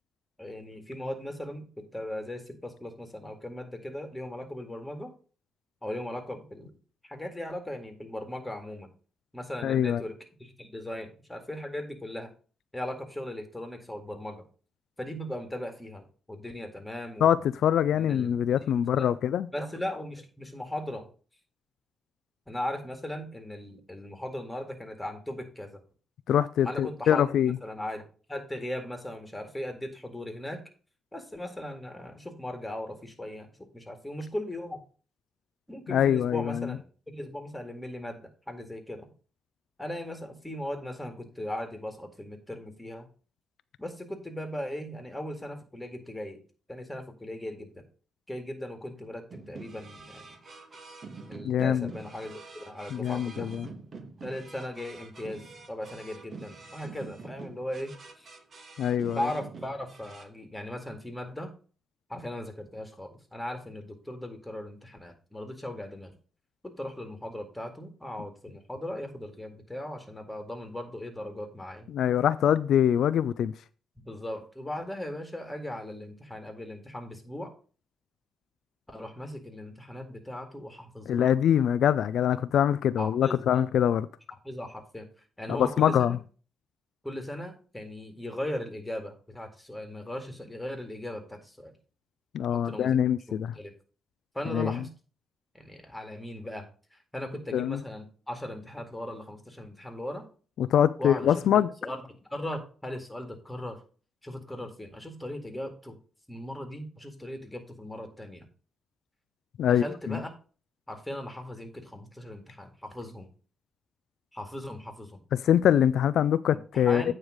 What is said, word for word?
يعني في مواد مثلا كنت بقى زي السي بلس بلس مثلا، او كام ماده كده ليهم علاقه بالبرمجه، او ليهم علاقه بالحاجات ليها علاقه يعني بالبرمجه عموما، مثلا ايوه. النتورك، ديجيتال ديزاين، مش عارف ايه الحاجات دي كلها ليها علاقه بشغل الالكترونيكس او البرمجه. فدي ببقى متابع فيها والدنيا تمام تقعد و... تتفرج يعني والدنيا من فيديوهات لذيذة. من بس بره وكده. بس لا، ومش مش محاضره. انا عارف مثلا ان ال- المحاضره النهارده كانت عن توبيك كذا، تروح ت- انا ت- كنت تقرا حاضر فيه. مثلا عادي، خدت غياب مثلا مش عارف ايه، اديت حضوري هناك، بس مثلا اشوف مرجع اقرا فيه شويه، اشوف مش عارف ايه، ومش كل يوم. ممكن في ايوه الاسبوع ايوه ايوه. مثلا، كل اسبوع مثلا الم لي ماده حاجه زي كده. الاقي مثلا في مواد مثلا كنت عادي بسقط في الميد ترم فيها، بس كنت بقى, بقى ايه يعني، اول سنه في الكليه جبت جيد، تاني سنه في الكليه جيد جدا، جيد جدا، وكنت مرتب تقريبا يعني التاسع جامد. بين حاجه زي كده على الدفعه جامد كلها. والله. تالت سنه جاي امتياز، رابع سنه جيد جدا، وهكذا، فاهم اللي هو ايه. ايوه ايوه. بعرف بعرف أجي- يعني مثلا في ماده عارف انا ما ذاكرتهاش خالص، انا عارف ان الدكتور ده بيكرر امتحانات، ما رضيتش اوجع دماغي، كنت اروح له المحاضره بتاعته، اقعد في المحاضره، ياخد الغياب بتاعه عشان ابقى ضامن برضه ايه درجات معايا. ايوه راح تقضي واجب وتمشي. بالظبط. وبعدها يا باشا اجي على الامتحان قبل الامتحان باسبوع، اروح ماسك الامتحانات بتاعته وحافظها. القديم يا جدع جدع، انا كنت بعمل كده والله، كنت بعمل حافظها كده برضه. حافظها حرفيا. يعني هو كل ابصمجها. سنه كل سنه كان ي- يغير الاجابه بتاعه السؤال، ما يغيرش السؤال، يغير الاجابه بتاعه السؤال، اه يحط ده نموذج نمس ده. مختلف. فانا ده ايوه. لاحظته. يعني على مين بقى؟ فانا كنت اجيب مثلا عشر امتحانات لورا ولا خمستاشر امتحان لورا، وتقعد واقعد اشوف هل تبصمج. السؤال ده اتكرر، هل السؤال ده اتكرر، شوف اتكرر فين، اشوف طريقه اجابته في المره دي، اشوف طريقه اجابته في المره التانيه. ايوه دخلت أيوة. بقى، عارفين انا حافظ يمكن خمستاشر امتحان، حافظهم حافظهم حافظهم. بس انت الامتحانات عندك كانت امتحان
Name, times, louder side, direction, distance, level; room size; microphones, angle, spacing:
voice 1, 0.4-5.1 5.8-6.7 7.0-8.9 9.3-10.1 10.4-12.3 12.7-14.4 15.0-17.5 17.9-18.3 18.7-19.1 19.5-21.1 22.5-25.8 26.6-27.2 27.6-28.0 28.3-30.6 31.1-33.5 33.7-34.8 35.7-39.1 39.8-43.1 43.8-46.4 46.7-47.8 48.3-50.4 51.3-53.5 54.2-55.4 55.7-58.3 59.1-61.5 62.1-66.1 66.6-71.9 74.1-77.5 78.9-81.3 83.0-83.6 84.4-85.1 85.4-86.2 87.0-91.7 92.5-92.9 93.3-93.7 94.3-94.9 95.5-96.6 96.9-100.3 101.0-101.3 101.8-103.8 104.2-106.0 106.3-108.5 109.6-110.3 110.9-113.3 114.3-115.2 116.5-117.1, left 1 dB, 10° left, 2.0 m, -38 dB
voice 2, 9.6-10.0 17.2-19.5 26.3-27.6 35.9-36.8 51.4-51.9 52.9-53.7 58.8-59.3 71.9-73.5 81.1-84.1 85.5-86.2 92.3-93.5 94.5-94.8 97.5-97.8 100.6-101.7 109.6-110.2 115.3-117.1, left 9 dB, 75° left, 0.3 m, -24 dB
sound 1, 49.3-60.2, right 4 dB, 45° right, 1.4 m, -46 dB
8.9 x 3.2 x 6.3 m
cardioid pair, 85°, 0 cm